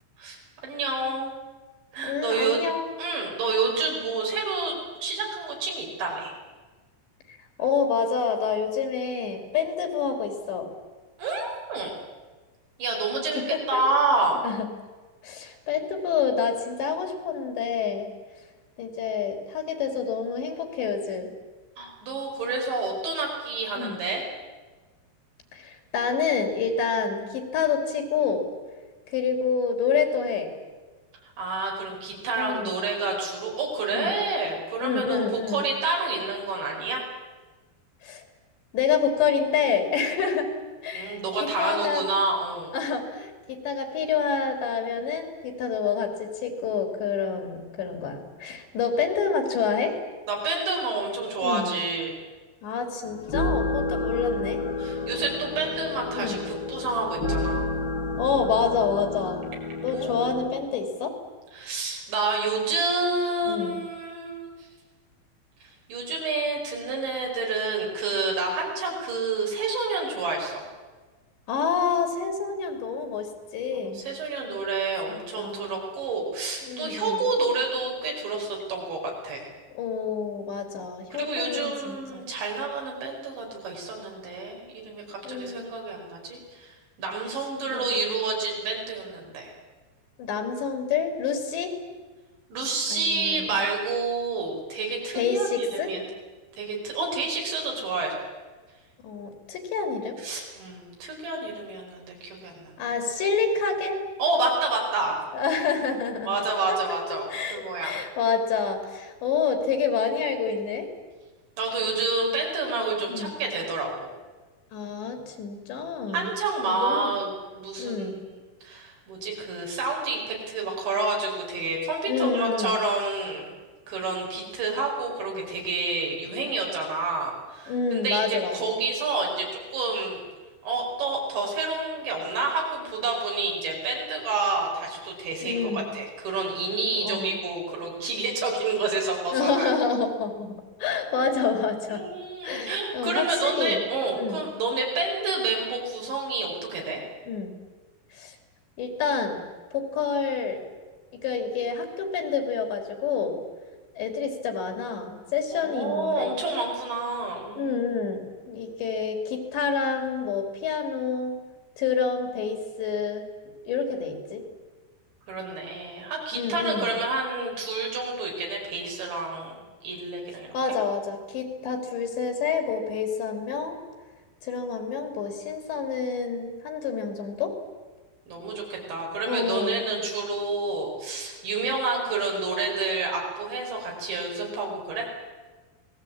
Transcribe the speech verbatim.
안녕. 너 응, 요, 안녕. 응, 너 요즘 뭐 새로 시작한 거 취미 있다며? 어, 맞아. 나 요즘에 밴드부 하고 있어. 응. 야, 너무 재밌겠다. 밴드부 나 진짜 하고 싶었는데, 이제 하게 돼서 너무 행복해, 요즘. 너 그래서 어떤 악기 하는데? 나는 일단 기타도 치고, 그리고 노래도 해. 아, 그럼 기타랑 응, 노래가 주로, 어, 응, 그래? 응, 그러면은 응, 보컬이 응. 따로 있는 건 아니야? 내가 보컬인데, 음, 너가 다 기타가, 하는구나. 어. 기타가 필요하다면은 기타도 뭐 같이 치고, 그런, 그런 거야. 너 밴드 음악 좋아해? 나 밴드 음악 엄청 응. 좋아하지. 아, 진짜? 그것도 몰랐네. 요새 또 밴드 음악 다시 응. 급부상하고 있잖아. 어, 맞아, 맞아. 너 좋아하는 오. 밴드 있어? 나 요즘 응. 요즘에 듣는 애들은 그, 나 한참 그 새소년 좋아했어. 아, 새소년 너무 어, 멋있지. 새소년 노래 엄청 진짜. 들었고, 또 응, 혁오 노래도 꽤 들었었던 것 같아. 응. 오, 맞아. 그리고 혁오는 요즘 진짜. 잘 나가는 밴드가 누가 있었는데, 이름이 갑자기 응. 생각이 안 나지? 남성들로 나, 이루어진 밴드였는데. 남성들? 루시? 루시 아니, 말고 되게 특이한 데이식스? 이름이, 되게, 특, 어, 데이식스도 좋아해. 어, 특이한 이름? 음, 특이한 이름이었는데 기억이 안 나네. 아, 실리카겐? 어, 맞다, 맞다. 맞아, 맞아, 맞아. 그거야. 맞아. 오, 되게 많이 알고 있네. 나도 요즘 밴드 음악을 좀 찾게 응. 되더라고. 아, 진짜? 한창 뭐, 막 응, 무슨, 뭐지, 그 사운드 이펙트 막 걸어가지고 되게 컴퓨터 응, 음악처럼 그런 비트 하고 그런 게 되게 유행이었잖아. 응, 근데 맞아, 이제 맞아. 거기서 이제 조금, 어, 또 더 새로운 게 없나 하고 보다 보니 이제 밴드가 다시 또 대세인 것 같아. 응, 그런 어. 인위적이고 그런 기계적인 것에서 벗어난. 맞아, 맞아. 음, 어, 그러면 너네, 확실히, 어, 그럼 응, 너네 밴드 멤버 구성이 어떻게 돼? 응. 일단, 보컬, 그러니까 이게 학교 밴드부여가지고, 애들이 진짜 많아. 세션이 어, 엄청 있는데, 많구나. 응, 응. 이게 기타랑 뭐, 피아노, 드럼, 베이스, 이렇게 돼 있지. 그렇네. 한 응, 기타는 그러면 응. 한 둘 정도 있겠네. 베이스랑 일렉이랑 이렇게. 맞아, 맞아. 기타 둘, 셋에 뭐 베이스 한 명, 드럼 한 명, 뭐 신서는 한두 명 정도? 너무 좋겠다. 어, 그러면 어. 너네는 주로 유명한 그런 노래들 악보해서 같이 연습하고 그래?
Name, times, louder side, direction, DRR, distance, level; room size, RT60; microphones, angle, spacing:
voice 1, 0.6-1.3 1.9-2.6 3.0-6.3 11.2-11.9 12.8-13.4 13.7-14.4 21.8-24.2 31.4-37.0 40.9-42.8 50.3-52.1 54.8-57.7 59.9-60.3 60.7-60.8 61.5-64.5 65.6-70.6 73.7-79.5 81.1-89.5 92.5-96.1 96.6-98.1 100.2-102.9 104.2-105.2 106.3-107.9 111.6-114.1 116.1-118.4 118.6-123.5 123.9-130.2 130.7-139.7 141.2-141.3 141.9-147.0 155.5-157.9 165.3-170.5 178.3-185.1, right 3 dB, 75° right, 0 dB, 7.5 m, -29 dB
voice 2, 2.0-2.9 7.3-10.7 13.4-13.8 14.4-14.7 15.2-18.1 18.8-21.3 23.7-24.0 25.5-28.5 29.1-30.5 32.3-32.8 33.9-34.2 34.8-35.7 38.0-38.2 38.7-40.5 40.8-41.2 41.6-42.1 42.7-50.0 51.4-51.7 52.6-54.6 56.1-56.4 58.2-59.5 59.8-61.1 63.5-63.8 71.5-74.1 75.1-75.7 76.6-77.2 79.7-82.3 85.2-85.7 87.7-87.9 90.2-91.8 92.9-93.6 95.2-95.9 99.0-100.2 102.8-104.0 105.3-106.8 107.3-110.9 113.1-113.4 114.7-116.3 116.6-117.1 117.8-118.2 122.1-122.8 127.7-128.7 135.4-135.9 136.9-137.4 139.3-142.1 142.4-143.8 144.1-144.4 147.3-147.5 148.1-148.4 148.8-149.4 149.7-150.6 151.1-153.4 154.0-156.2 157.5-161.4 161.8-163.3 163.7-164.4 166.3-166.9 170.5-173.8 174.4-177.6 179.2-179.9, left 6 dB, 75° left, 5 dB, 5.1 m, -28 dB
sound 1, 53.0-60.5, left 2 dB, 50° left, 1.5 m, -30 dB
27.0 x 20.0 x 8.7 m, 1.3 s
omnidirectional pair, 5.2 m